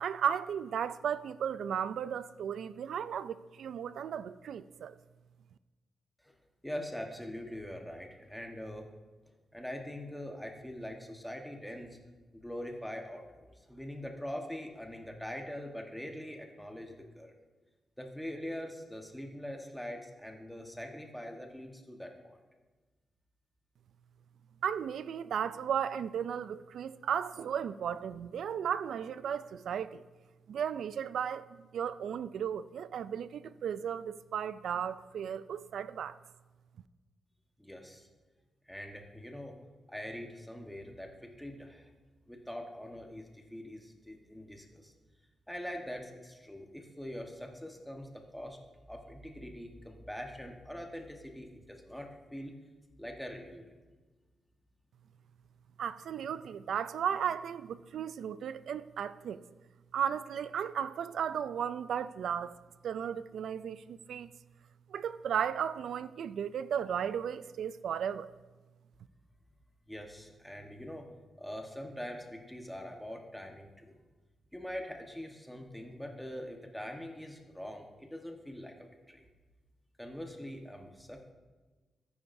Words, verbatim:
And I think that's why people remember the story behind a victory more than the victory itself. Yes, absolutely, you are right. And uh, and I think uh, I feel like society tends glorify outcomes, winning the trophy, earning the title, but rarely acknowledge the good, the failures, the sleepless nights, and the sacrifice that leads to that point. And maybe that's why internal victories are so important. They are not measured by society, they are measured by your own growth, your ability to preserve despite doubt, fear, or setbacks. Yes, and you know, I read somewhere that victory without honor is defeat is di- in disgust. I like that it's true. If your success comes the cost of integrity, compassion, or authenticity, it does not feel like a real win. Absolutely. That's why I think victory is rooted in ethics. Honestly, and efforts are the one that last. External recognition fades, but the pride of knowing you did it the right way stays forever. Yes, and you know, uh, sometimes victories are about timing too. You might achieve something, but uh, if the timing is wrong, it doesn't feel like a victory. Conversely, um, suc-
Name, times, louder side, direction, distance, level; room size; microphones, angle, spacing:
voice 1, 0.0-5.0 24.6-30.0 30.5-36.2 55.8-59.4 59.9-62.6 62.8-64.3 64.9-68.3, right 8 dB, 75° right, 0.3 m, -35 dB
voice 2, 6.6-8.9 9.5-12.0 12.3-17.3 18.0-22.4 37.6-38.1 38.7-39.5 39.9-41.9 42.3-44.9 45.5-48.6 48.9-52.5 53.0-53.7 69.9-71.1 71.4-74.0 74.5-79.2 80.0-81.3, left 1 dB, 5° left, 1.2 m, -43 dB
14.0 x 9.7 x 2.6 m
cardioid pair, 110°, 0 cm